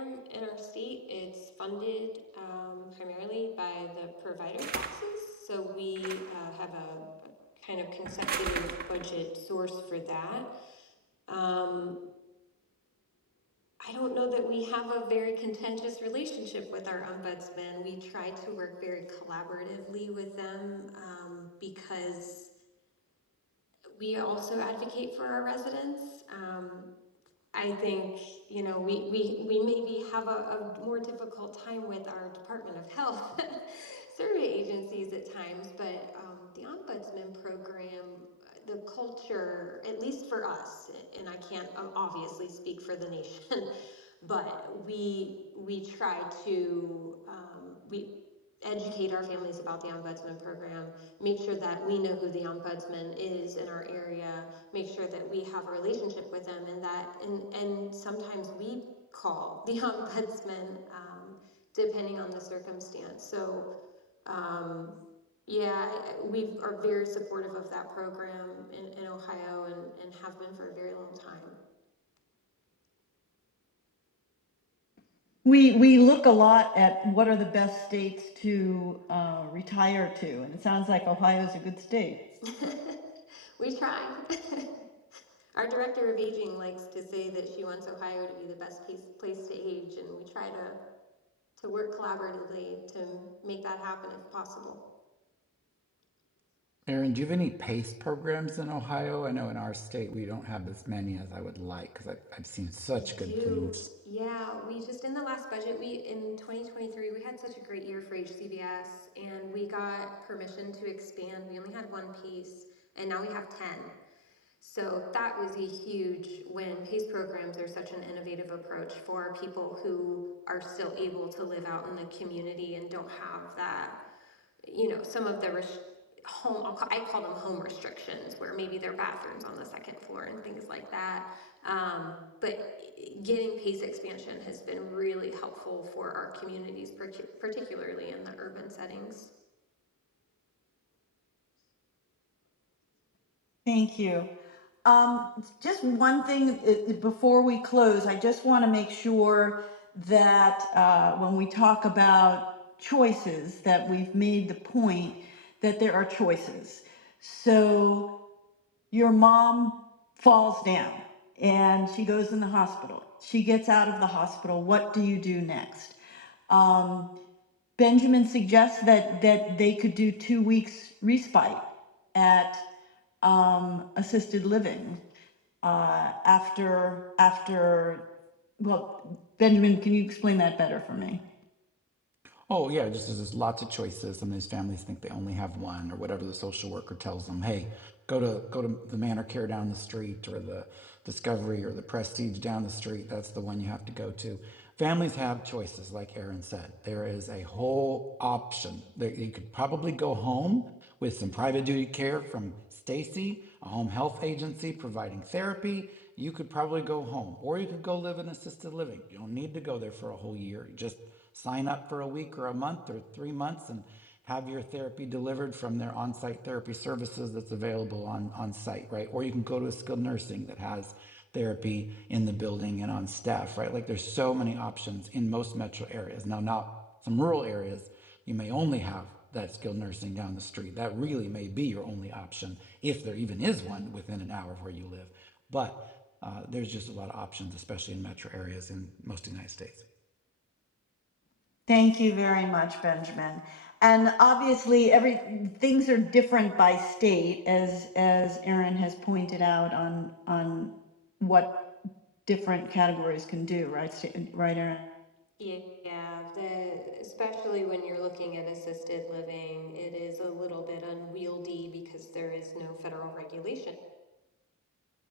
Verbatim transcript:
In our state, it's funded um, primarily by the provider taxes. So we uh, have a kind of consecutive budget source for that. Um, I don't know that we have a very contentious relationship with our ombudsman. We try to work very collaboratively with them um, because we also advocate for our residents. Um, I think, you know, we, we, we maybe have a, a more difficult time with our Department of Health survey agencies at times, but um, the ombudsman program, the culture, at least for us, and I can't obviously speak for the nation, but we we try to um, we educate our families about the ombudsman program, make sure that we know who the ombudsman is in our area, make sure that we have a relationship with them, and that and and sometimes we call the ombudsman um, depending on the circumstance. So. Um, Yeah, we are very supportive of that program in, in Ohio and, and have been for a very long time. We, we look a lot at what are the best states to uh, retire to, and it sounds like Ohio is a good state. We try. Our director of aging likes to say that she wants Ohio to be the best place, place to age, and we try to, to work collaboratively to make that happen if possible. Erin, do you have any PACE programs in Ohio? I know in our state we don't have as many as I would like because I've seen such good things. Yeah, we just in the last budget, we in twenty twenty-three, we had such a great year for H C B S, and we got permission to expand. We only had one PACE, and now we have ten. So that was a huge win. PACE programs are such an innovative approach for people who are still able to live out in the community and don't have that, you know, some of the res- home, I call them home restrictions, where maybe their bathrooms on the second floor and things like that. Um, but getting PACE expansion has been really helpful for our communities, particularly in the urban settings. Thank you. Um, just one thing before we close, I just want to make sure that uh, when we talk about choices, that we've made the point that there are choices. So your mom falls down and she goes in the hospital. She gets out of the hospital. What do you do next? Um, Benjamin suggests that, that they could do two weeks respite at um, assisted living uh, after, after, well, Benjamin, can you explain that better for me? Oh, yeah, just there's lots of choices, and these families think they only have one, or whatever the social worker tells them. Hey, go to go to the Manor Care down the street, or the Discovery, or the Prestige down the street. That's the one you have to go to. Families have choices, like Erin said. There is a whole option. You could probably go home with some private duty care from Stacy, a home health agency providing therapy. You could probably go home, or you could go live in assisted living. You don't need to go there for a whole year. You just sign up for a week or a month or three months and have your therapy delivered from their on-site therapy services that's available on, on site, right? Or you can go to a skilled nursing that has therapy in the building and on staff, right? Like there's so many options in most metro areas. Now, not some rural areas, you may only have that skilled nursing down the street. That really may be your only option, if there even is one within an hour of where you live. But uh, there's just a lot of options, especially in metro areas in most of the United States. Thank you very much, Benjamin. And obviously, every things are different by state, as as Erin has pointed out on on what different categories can do, right? Right, Erin? Yeah, the, especially when you're looking at assisted living, it is a little bit unwieldy because there is no federal regulation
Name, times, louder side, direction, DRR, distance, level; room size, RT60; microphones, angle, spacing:
voice 1, 0.0-7.3 7.6-10.9 11.3-12.0 13.8-22.3 23.8-26.9 27.5-48.1 48.6-54.5 54.7-58.8 59.1-61.4 61.7-63.7 64.3-64.9 65.5-71.6 82.4-83.0 83.3-84.7 85.1-85.2 85.5-90.8 91.6-94.8 102.9-103.7 104.1-108.9 109.1-112.5 113.0-113.9 114.6-124.4 124.6-125.8 126.2-139.3 255.4-263.7, left 2 dB, 65° left, 7 dB, 4.5 m, -36 dB
sound 1, 4.6-5.2 6.0-6.5 8.0-9.2, right 5 dB, 40° right, 1.6 m, -37 dB
voice 2, 75.4-82.2 143.7-144.3 144.8-145.3 145.6-149.6 150.0-152.4 152.8-158.1 158.9-159.7 160.2-161.0 161.4-167.1 167.8-171.6 172.1-172.6 173.2-175.0 175.6-178.0 178.6-181.2 241.7-250.7 251.2-251.5 252.3-254.8, left 4 dB, 45° left, 8 dB, 1.1 m, -24 dB
voice 3, 96.9-103.9 182.2-226.6 227.0-235.9 236.2-239.7, right 1 dB, 10° right, 7 dB, 1.4 m, -34 dB
30.0 x 19.5 x 9.4 m, 1.0 s
head